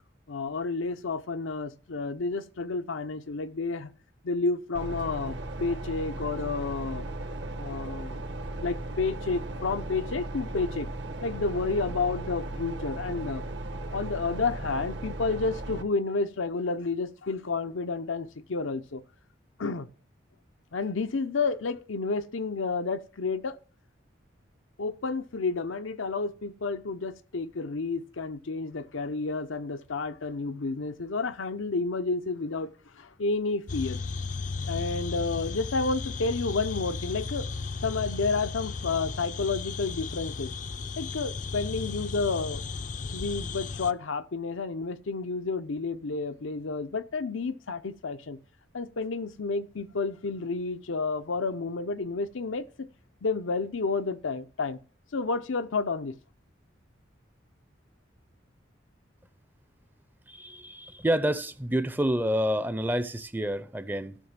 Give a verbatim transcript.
uh, or less often uh, str- uh, they just struggle financially, like they they live from a paycheck or uh, uh, like paycheck from paycheck to paycheck, like the worry about the future. And uh, on the other hand, people just who invest regularly just feel confident and secure also. And this is the like investing uh, that's create a open freedom, and it allows people to just take a risk and change the careers and start a new businesses or handle the emergencies without any fear. And uh, just I want to tell you one more thing, like uh, some uh, there are some uh, psychological differences, like uh, spending gives a sweet but short happiness, and investing gives you delay play, pleasures but a deep satisfaction. And spendings make people feel rich uh, for a moment, but investing makes them wealthy over the time time. So what's your thought on this? Yeah, that's beautiful uh, analysis here again.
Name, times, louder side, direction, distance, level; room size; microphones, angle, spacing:
voice 1, 0.3-3.9 4.2-7.1 7.6-8.2 8.6-10.9 11.2-13.4 13.9-19.0 19.6-19.9 20.7-23.6 24.8-34.0 34.7-37.5 37.8-40.5 41.0-42.6 43.1-48.4 48.7-52.9 53.2-54.8 55.1-56.2, left 4 dB, 85° left, 0.7 m, -30 dB
sound 1, 4.7-15.8, right 1 dB, 65° right, 1.2 m, -36 dB
sound 2, 33.7-43.9, left 4 dB, 40° left, 0.4 m, -35 dB
voice 2, 60.3-64.2, equal, 10° right, 0.5 m, -28 dB
12.5 x 5.9 x 7.3 m
head